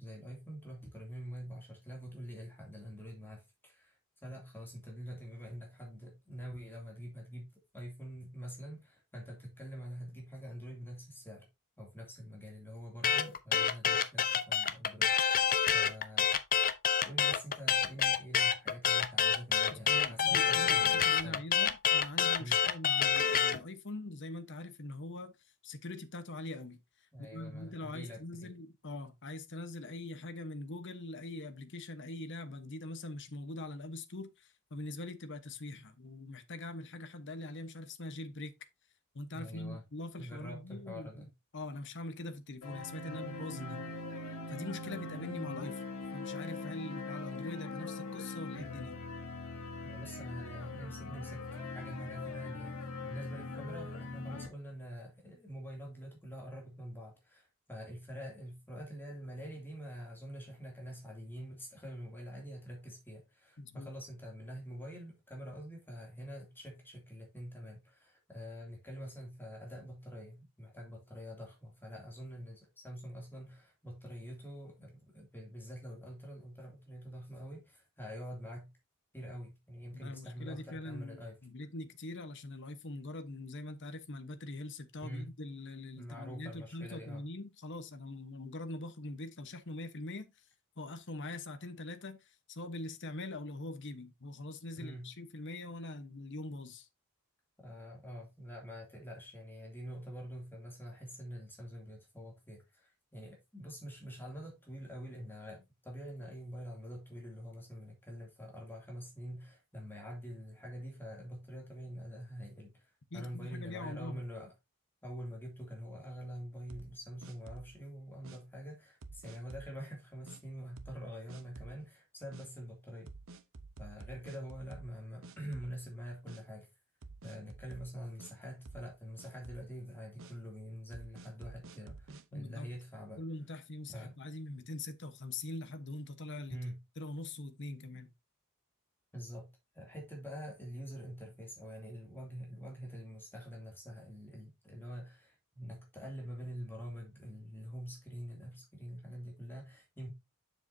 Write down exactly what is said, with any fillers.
زي الايفون تروح تقارن الموبايل بعشرة آلاف وتقول لي الحق ده الاندرويد معفن. فلا خلاص، انت دلوقتي بما انك حد ناوي لو هتجيب هتجيب ايفون مثلا، فانت بتتكلم على هتجيب حاجة اندرويد بنفس السعر او في نفس المجال اللي هو برضه اندرويد. بس انت ايه ايه الحاجات اللي انت عايزها انا عايزها انا عندي مشكله مع الايفون زي ما انت عارف ان هو السكيورتي بتاعته عاليه قوي. ايوه، انت لو ما عايز هجيلك في دي. تنزل اه عايز تنزل اي حاجه من جوجل، اي ابلكيشن، اي لعبه جديده مثلا مش موجوده على الاب ستور، فبالنسبه لي بتبقى تسويحه، ومحتاج اعمل حاجه حد قال لي عليها مش عارف اسمها جيل بريك، وانت عارف ان انا ايوه، الله في الحوارات جربت دي. الحوار ده. اه انا مش هعمل كده في التليفون، انا سمعت انها بتبوظ الدنيا، فدي مشكله بتقابلني مع الايفون، فمش عارف هل مع الاندرويد هيبقى نفس القصه ولا ايه الدنيا. بص انا يعني نمسك نمسك حاجه حاجه كده يعني. بالنسبه للكاميرا فاحنا خلاص قلنا ان الموبايلات دلوقتي كلها قربت من بعض، فالفرق الفروقات اللي هي الملالي دي ما اظنش احنا كناس عاديين بتستخدم الموبايل عادي هتركز فيها. مظبوط. فخلاص انت من ناحيه موبايل كاميرا قصدي، فهنا تشيك تشيك الاتنين تمام. آه نتكلم مثلا في اداء بطاريه، محتاج بطاريه ضخمه، فلا اظن ان سامسونج اصلا بطاريته بال- بالذات لو الالترا الالترا بطاريته ضخمه قوي، هيقعد معاك كتير قوي يعني، يمكن انا يستحمل المشكله دي اكتر كمان من فعلا الايفون. قابلتني كتير، علشان الايفون مجرد إن زي ما انت عارف ما الباتري هيلث بتاعه امم بيدي معروفه للثمانينات المشكله دي. اه وال85، خلاص انا م- مجرد ما بخرج من البيت لو شحنه مية في المية هو اخره معايا ساعتين ثلاثه، سواء بالاستعمال او لو هو في جيبي هو خلاص نزل ل امم عشرين في المية وانا اليوم باظ. آه, اه لا ما تقلقش يعني، دي نقطة برضو فمثلا أحس إن السامسونج بيتفوق فيها. يعني بص مش مش على المدى الطويل قوي، لأن طبيعي إن أي موبايل على المدى الطويل اللي هو مثلا بنتكلم في أربع خمس سنين لما يعدي الحاجة دي فالبطارية طبيعي إن أدائها هيقل. اكيد أنا كل الموبايل حاجه اللي ليها معايا رغم عمرها. إنه أول ما جبته كان هو أغلى موبايل سامسونج ومعرفش إيه وأنضف حاجة، بس يعني هو داخل معايا في خمس سنين وهضطر أغيره أنا كمان بسبب بس البطارية. فغير كده هو لا ما ما مناسب معايا في كل حاجة. آه، نتكلم مثلا عن المساحات، فلا المساحات دلوقتي عادي كله بينزل لحد واحد تيرا اللي بالظبط، هيدفع بقى. كله متاح فيه مساحات ف... عادي من مئتين وستة وخمسين لحد وانت طالع مم. لتر ونص واتنين كمان. بالظبط. حتة بقى اليوزر انترفيس او يعني الواجهة الواجهة المستخدم نفسها ال- ال- اللي هو انك تقلب ما بين البرامج، الهوم سكرين، الاب سكرين، الحاجات دي كلها. يم-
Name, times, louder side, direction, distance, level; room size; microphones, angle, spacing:
voice 1, 0.0-4.0 4.2-11.5 11.8-16.3 17.0-21.5 22.4-22.6 27.1-28.5 39.3-39.8 40.2-41.3 43.0-43.2 43.5-43.8 49.8-52.8 53.0-78.7 79.1-81.4 85.0-85.3 85.9-87.2 94.7-95.1 97.6-112.8 113.1-114.5 115.0-123.1 123.8-126.7 127.2-133.2 133.9-134.2 136.5-136.8 139.1-139.5 139.7-150.1, equal, 10° left, 2.6 m, -46 dB
sound 1, 13.0-23.6, left 8 dB, 40° left, 0.6 m, -28 dB
voice 2, 19.9-25.4 25.6-26.8 27.2-38.5 39.1-43.7 44.2-45.8 46.1-49.0 63.6-63.9 79.9-90.3 90.8-96.9 113.1-114.2 132.3-132.7 133.2-136.6 137.0-138.1, left 2 dB, 55° left, 1.1 m, -43 dB
sound 2, 42.6-54.5, left 3 dB, 80° left, 2.8 m, -42 dB
sound 3, 116.7-117.8 118.2-118.4 119.0-119.8 120.3-120.4 120.8-121.0 121.3-121.8 122.3-122.5 123.1-125.0 125.2-126.0 126.3-126.4 127.0-128.3 128.7-128.9 129.2-129.7 130.2-130.3 130.9-132.2, right 3 dB, 65° right, 0.8 m, -50 dB
7.4 x 7.0 x 2.7 m
head